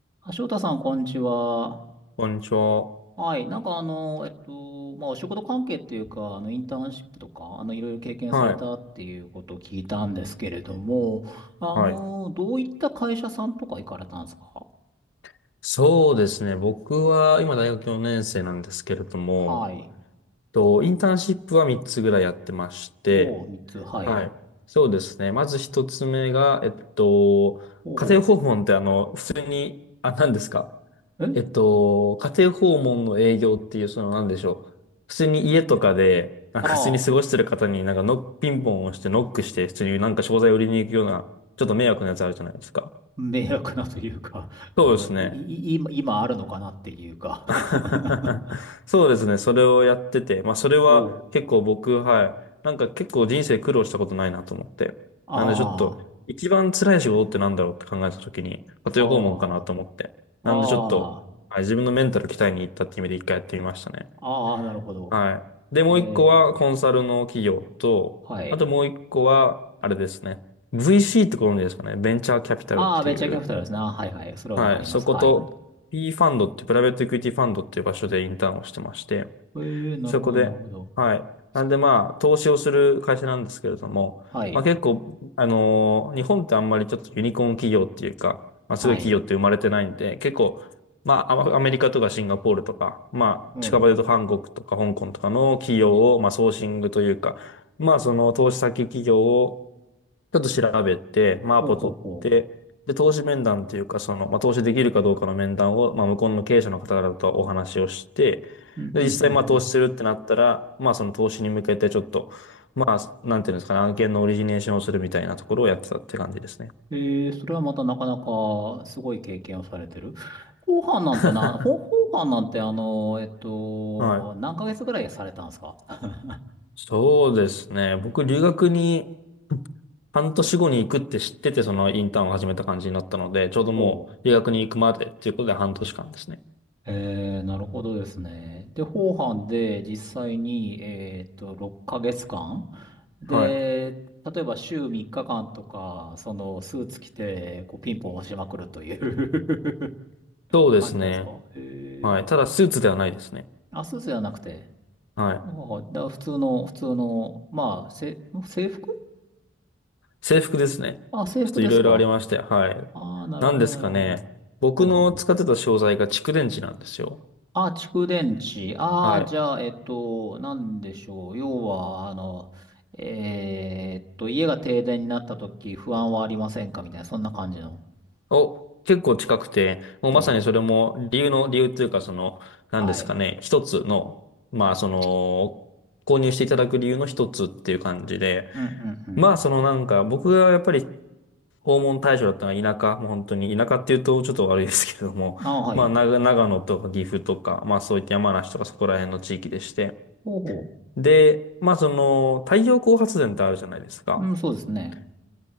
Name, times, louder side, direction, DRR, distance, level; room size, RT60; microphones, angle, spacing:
voice 1, 0.2-1.8 3.2-7.0 7.3-14.6 19.5-19.9 23.1-24.2 27.8-28.2 31.2-31.3 36.6-37.0 43.2-48.7 50.9-51.1 55.3-55.9 59.0-59.6 60.4-61.2 64.2-65.1 65.9-66.3 68.3-68.6 72.7-75.3 79.5-80.8 84.3-84.6 88.8-89.1 93.5-93.9 101.6-102.2 108.8-109.6 116.9-126.4 133.7-134.0 136.9-142.9 143.2-143.9 144.2-149.9 150.8-152.1 153.7-154.6 155.4-158.8 161.1-162.0 162.9-164.2 164.8-165.0 167.5-172.6 173.0-177.8 180.1-180.3 182.8-183.1 188.5-189.2 195.4-195.9 200.2-200.7 204.2-205.0, equal, 20° right, 5 dB, 1.4 m, -28 dB
voice 2, 2.2-2.9 8.3-8.6 11.8-11.9 15.6-19.6 20.5-23.3 24.1-24.3 24.8-27.6 28.0-29.7 30.0-30.7 31.4-34.6 35.1-36.3 36.5-41.2 41.6-42.9 44.8-45.3 47.5-48.6 48.9-51.0 51.3-52.3 52.6-54.9 55.4-55.9 56.4-58.6 58.9-60.1 60.4-61.0 61.5-64.0 65.1-65.4 65.7-68.1 68.5-69.6 69.8-70.4 70.7-73.4 74.6-75.5 75.9-79.3 80.1-80.5 81.0-81.2 81.5-84.1 84.5-88.4 88.7-90.5 91.0-94.4 94.7-99.5 100.3-101.9 102.2-102.5 102.9-108.4 108.9-116.7 121.2-121.5 124.0-124.2 126.8-129.0 129.5-129.6 130.1-134.0 134.2-136.4 143.3-143.5 150.5-151.3 152.0-153.4 155.2-155.4 160.2-161.0 161.6-162.9 163.4-164.2 164.6-167.2 169.0-169.3 178.3-178.5 178.9-184.1 184.5-185.5 186.1-188.6 189.2-190.8 191.6-195.5 195.7-199.9 201.0-204.2, left 4 dB, 70° left, 13 dB, 0.7 m, -21 dB
30.0 x 14.5 x 8.0 m, 1.1 s
head